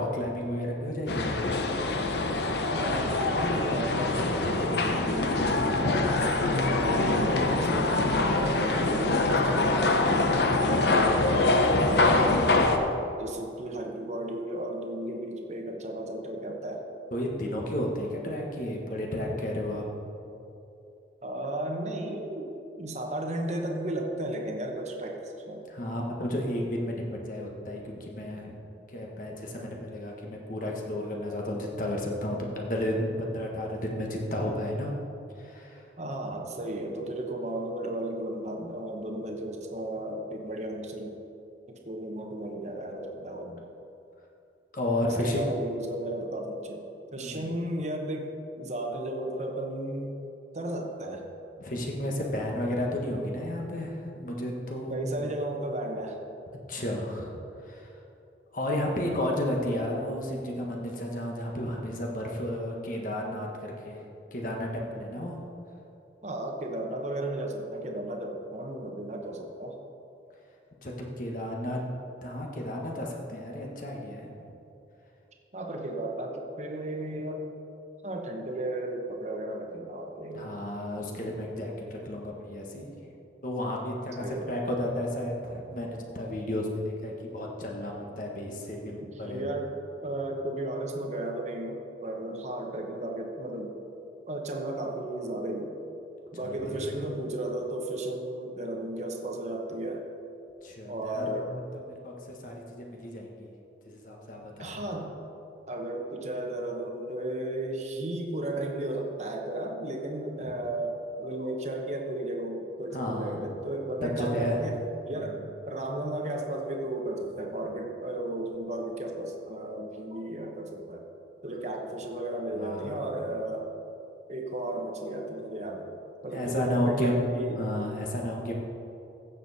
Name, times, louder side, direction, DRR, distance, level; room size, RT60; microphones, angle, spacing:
voice 1, 0.0-1.6 17.1-19.9 25.7-28.6 28.9-34.9 35.4-35.8 44.7-45.4 47.2-47.5 51.6-55.3 56.7-57.4 57.7-57.9 58.5-64.0 64.3-65.4 70.8-71.8 72.2-74.3 80.3-83.0 83.4-89.5 96.4-96.9 100.6-101.6 102.0-102.1 102.4-103.5 103.8-104.8 112.9-113.5 114.0-114.7 115.1-115.3 122.6-122.9 126.3-128.5, left 1 dB, 50° left, -1 dB, 1.4 m, -32 dB
sound 1, 1.1-12.8, left 2 dB, 65° left, 0.8 m, -24 dB
voice 2, 2.6-12.5 13.2-16.8 21.2-22.5 22.8-25.6 36.0-41.1 41.7-43.6 45.0-46.8 47.1-50.2 50.5-51.2 54.9-56.2 66.2-69.8 75.5-77.5 78.0-80.5 84.2-84.6 89.2-89.7 90.0-93.7 94.3-95.8 96.3-100.0 100.8-101.5 104.6-105.1 105.7-114.8 115.0-121.1 121.4-123.7 124.3-126.0 126.2-127.6, right 1 dB, 40° right, 2 dB, 1.1 m, -34 dB
15.5 x 7.0 x 4.2 m, 2.7 s
head